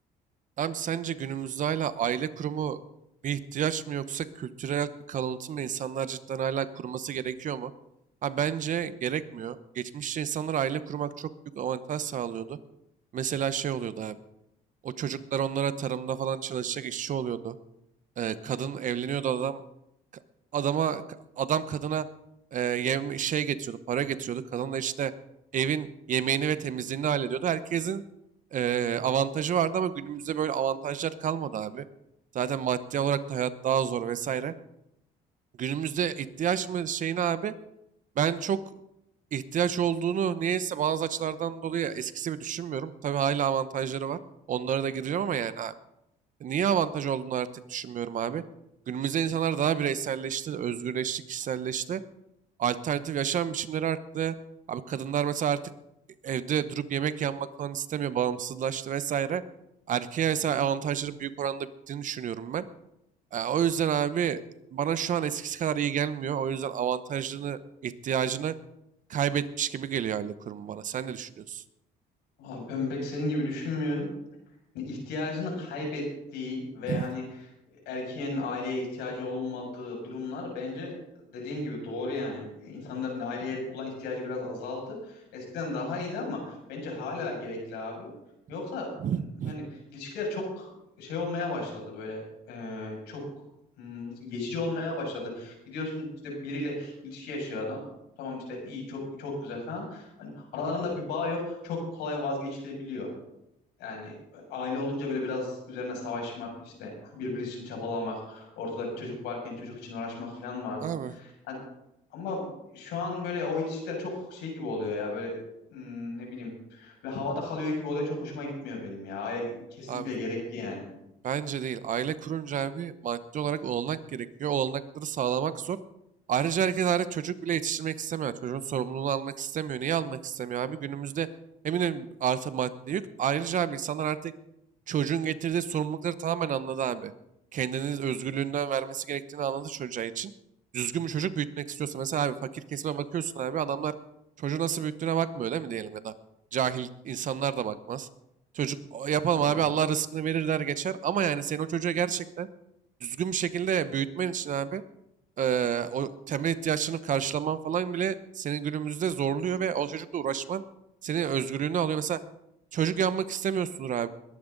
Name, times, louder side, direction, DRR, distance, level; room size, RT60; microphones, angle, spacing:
voice 1, 0.6-2.8 3.2-7.7 8.2-11.3 11.6-12.6 13.1-14.2 14.8-17.5 18.2-19.6 20.5-21.0 21.4-22.0 22.5-25.1 25.5-28.0 28.5-31.9 32.3-34.5 35.6-37.5 38.2-38.6 39.3-44.2 44.5-45.7 46.4-48.4 48.9-52.0 52.6-54.3 54.7-55.6 56.2-59.4 59.9-62.6 63.3-64.4 64.7-68.5 69.1-71.6 76.9-77.0 89.0-89.5 110.8-111.1 119.9-120.1 121.2-125.8 126.3-131.3 131.6-134.3 134.9-137.1 137.5-140.3 140.7-144.0 144.4-146.1 146.5-148.1 148.5-152.5 153.0-154.8 155.4-160.6 161.0-162.2 162.7-164.1, right 8 dB, 50° right, 14 dB, 0.9 m, -29 dB
voice 2, 72.4-74.1 74.7-76.0 76.3-77.2 77.8-80.9 81.3-88.1 88.5-89.6 89.9-93.2 93.8-97.8 98.2-103.1 103.8-110.9 111.1-111.6 112.1-115.4 115.7-120.8 149.4-149.7, left 2 dB, 90° left, 0 dB, 6.7 m, -34 dB
21.5 x 11.0 x 3.9 m, 0.83 s
cardioid pair, 110°, 17 cm